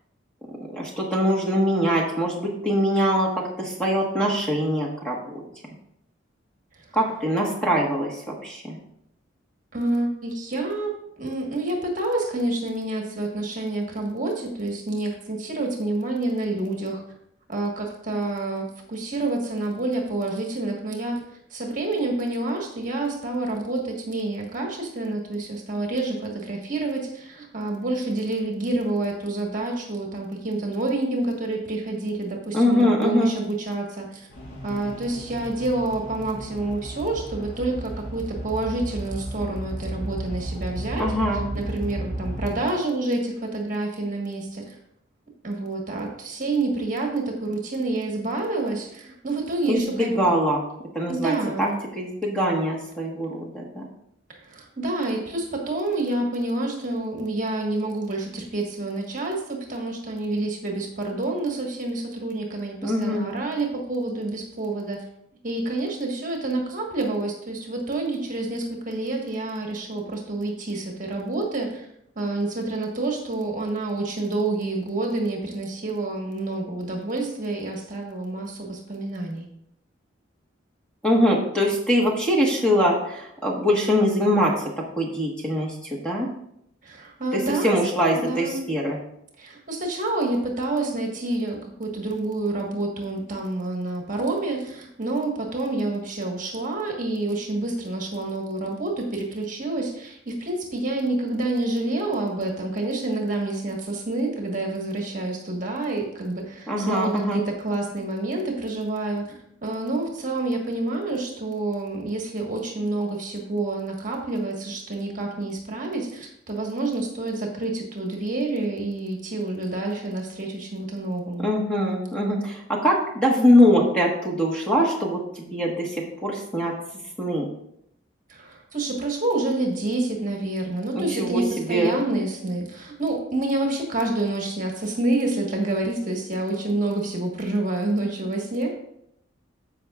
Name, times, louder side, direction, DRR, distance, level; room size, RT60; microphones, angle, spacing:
voice 1, 0.7-5.4 6.9-8.8 32.5-33.3 41.0-41.4 49.7-50.6 50.9-51.3 51.6-51.7 51.9-53.8 62.8-63.3 81.0-84.6 85.0-86.3 87.3-89.0 106.7-107.4 121.4-126.7 127.2-127.5 130.9-132.0, equal, 5° left, -2 dB, 1.3 m, -23 dB
voice 2, 9.7-17.0 17.5-21.2 21.5-34.3 34.6-44.7 45.4-50.2 51.1-51.8 54.3-65.0 65.4-71.9 72.1-79.5 86.8-87.8 88.1-88.7 89.4-121.5 128.3-138.7, right 2 dB, 45° right, 1 dB, 1.4 m, -28 dB
sound 1, 34.3-42.6, right 1 dB, 80° left, 2.8 m, -34 dB
13.5 x 5.4 x 2.4 m, 0.76 s
head